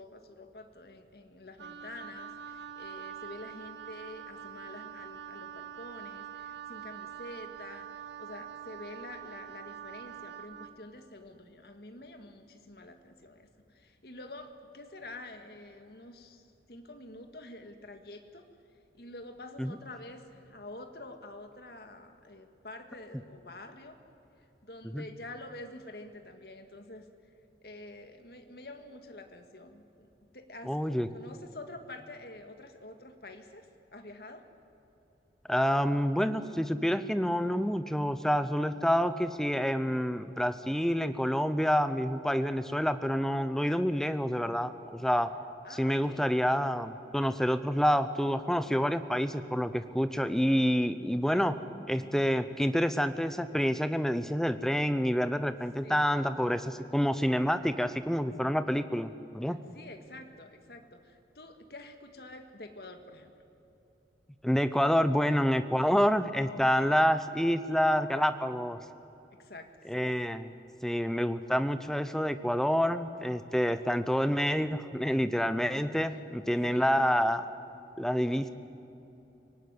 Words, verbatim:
Paso ropa en, en las ventanas, eh, se ve la gente asomada a, a los balcones, sin camiseta, o sea, se ve la, la, la diferencia, pero en cuestión de segundos. A mí me llamó muchísima la atención eso. Y luego, ¿qué será? Eh, unos cinco minutos el trayecto, y luego pasas uh-huh. otra vez a, otro, a otra eh, parte del barrio, donde uh-huh. ya lo ves diferente también. Entonces, eh, me, me llamó mucho la atención. ¿Has, Oye. ¿Conoces otra parte, eh, otras, otros países? ¿Has viajado? Um, bueno, si supieras que no, no mucho, o sea, solo he estado que sí en Brasil, en Colombia, mismo país Venezuela, pero no, no he ido muy lejos, de verdad. O sea, sí me gustaría conocer otros lados. Tú has conocido varios países por lo que escucho y, y bueno, este, qué interesante esa experiencia que me dices del tren y ver de repente tanta pobreza así como cinemática, así como si fuera una película, ¿verdad? Sí, exacto, exacto. ¿Tú qué has escuchado de, de Ecuador, por ejemplo? De Ecuador, bueno, en Ecuador están las Islas Galápagos. Exacto. Eh, sí, me gusta mucho eso de Ecuador. Este, está en todo el medio, literalmente. Tienen la, la divisa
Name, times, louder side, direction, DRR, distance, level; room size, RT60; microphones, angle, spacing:
voice 1, 0.0-18.5 18.9-24.0 24.6-27.1 27.6-30.1 30.3-33.7 33.9-34.5 45.6-46.3 55.8-56.2 59.5-63.3 69.3-70.1 76.1-76.2 76.7-77.0, left 2 dB, 60° left, 6 dB, 1.9 m, -47 dB
Wind instrument woodwind instrument, 1.6-10.8, right 9 dB, 90° right, 1.0 m, -45 dB
voice 2, 30.6-31.1 35.5-45.3 45.7-51.6 51.9-59.6 64.4-68.8 69.9-70.5 70.8-77.4 78.0-78.5, equal, 5° left, 11 dB, 0.8 m, -28 dB
24.5 x 18.5 x 9.7 m, 2.9 s
head